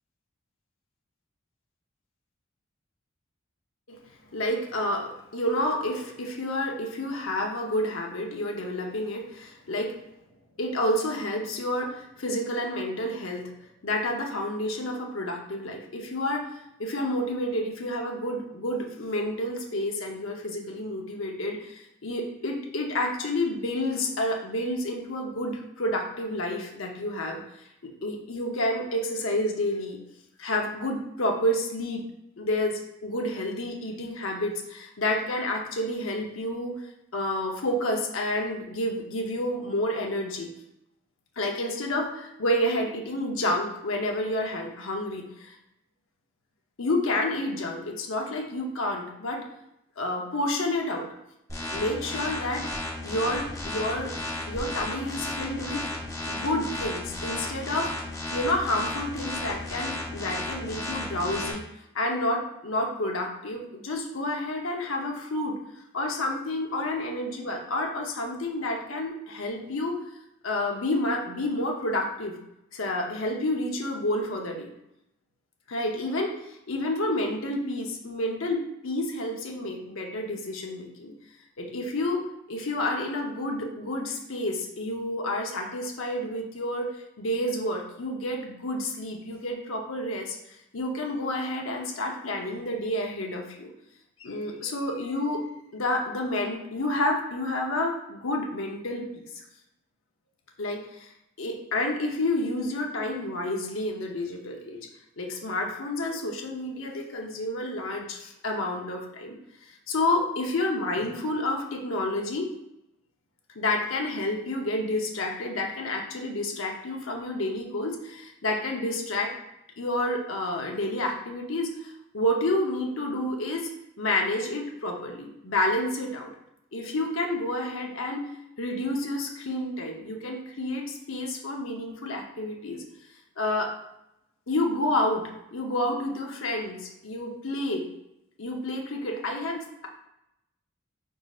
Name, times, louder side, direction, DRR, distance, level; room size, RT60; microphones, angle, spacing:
voice 1, 4.3-9.9 10.6-13.5 13.8-16.5 16.8-27.4 28.0-30.0 30.4-32.0 32.4-36.7 37.1-40.5 41.4-45.5 46.8-49.4 50.0-51.1 51.7-52.7 53.0-54.1 54.5-55.9 56.2-57.9 58.3-61.6 61.9-65.6 65.9-70.0 70.4-72.4 72.7-74.7 75.7-81.1 81.6-86.9 87.2-93.7 94.2-95.4 95.7-99.4 100.6-101.1 101.4-104.9 105.2-109.4 109.6-112.5 113.5-119.3 119.8-123.7 124.0-126.3 126.7-128.3 128.6-132.8 133.4-133.7 134.5-137.8 138.4-139.9, left 1 dB, 70° left, 1 dB, 0.8 m, -29 dB
sound 1, 51.5-61.5, left 1 dB, 15° left, 0.7 m, -34 dB
5.1 x 3.8 x 2.4 m, 0.84 s
head